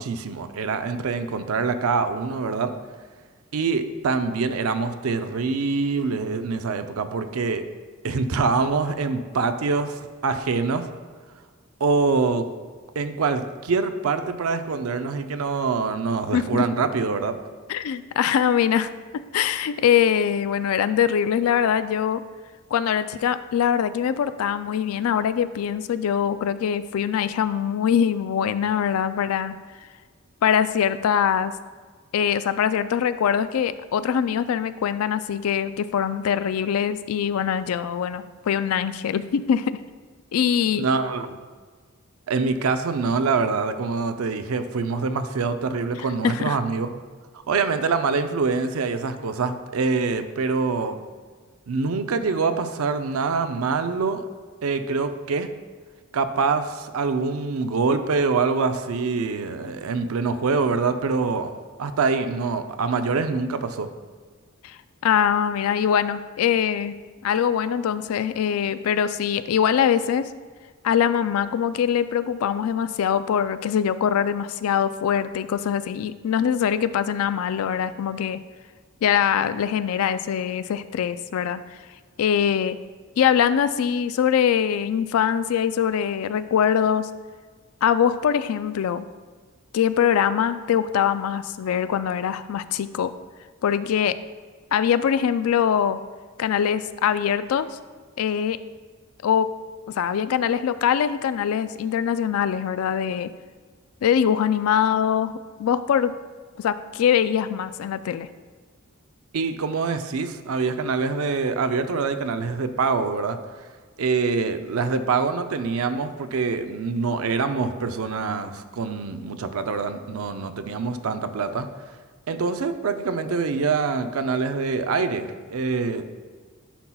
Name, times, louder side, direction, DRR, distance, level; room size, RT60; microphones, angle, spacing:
voice 1, 0.0-2.7 3.5-7.6 8.0-10.9 11.8-12.5 13.0-17.4 40.8-41.4 42.3-47.0 47.3-51.0 51.7-54.2 54.6-55.5 56.1-63.9 109.3-113.4 114.0-121.7 122.3-126.0, right 4 dB, 90° right, 9 dB, 0.5 m, -25 dB
voice 2, 16.3-16.7 17.7-22.2 22.7-29.6 30.4-31.5 32.1-39.8 40.3-40.9 46.0-46.6 64.6-64.8 65.0-66.9 67.2-70.3 70.8-78.4 79.0-81.6 82.2-82.8 83.2-87.1 87.8-89.1 89.7-93.1 93.6-94.2 94.7-96.0 96.4-97.7 98.2-98.6 99.2-99.5 100.0-103.3 104.0-106.1 106.6-108.3, left 8 dB, 90° left, 14 dB, 0.3 m, -23 dB
10.0 x 5.6 x 2.3 m, 1.5 s
head